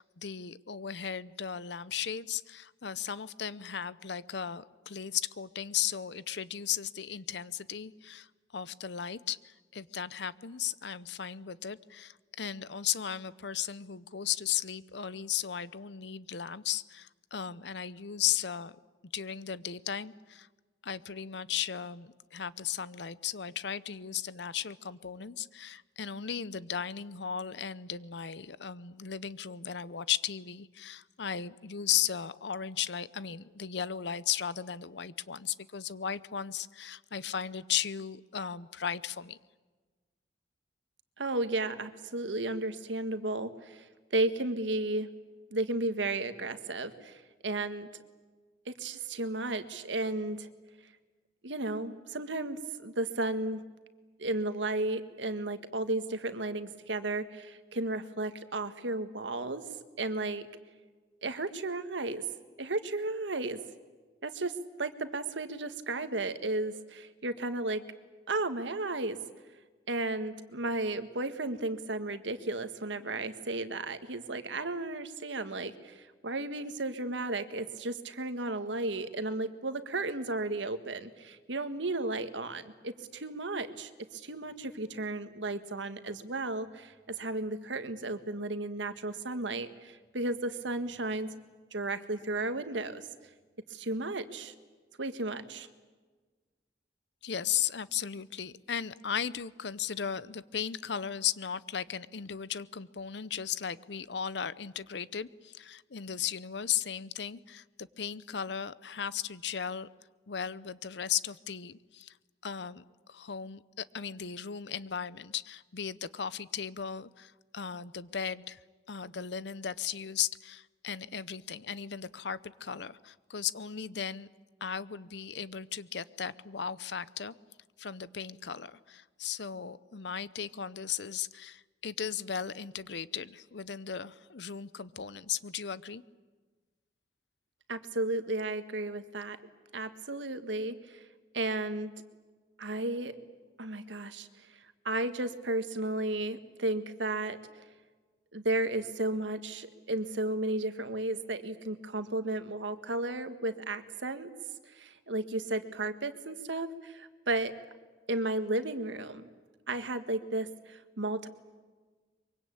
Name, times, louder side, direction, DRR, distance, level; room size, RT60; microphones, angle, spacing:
voice 1, 0.0-8.3 8.5-18.8 19.1-20.5 20.8-39.4 97.2-109.9 110.3-112.2 112.4-118.6 118.9-124.3 124.6-127.3 127.8-136.0, left 9 dB, 75° left, 18 dB, 0.7 m, -36 dB
voice 2, 41.2-45.1 45.5-47.9 48.6-50.5 51.4-53.6 54.2-59.6 60.0-60.4 61.2-62.2 62.6-63.6 64.2-64.5 64.8-67.8 68.3-69.2 69.9-91.3 91.7-93.1 93.7-94.5 95.0-95.7 137.7-139.4 139.7-141.0 141.3-141.9 142.6-143.1 143.6-147.6 148.3-154.3 154.6-157.5 158.1-159.3 159.7-161.3, right 2 dB, 90° right, 10 dB, 1.7 m, -34 dB
24.0 x 23.5 x 8.6 m, 1.3 s
head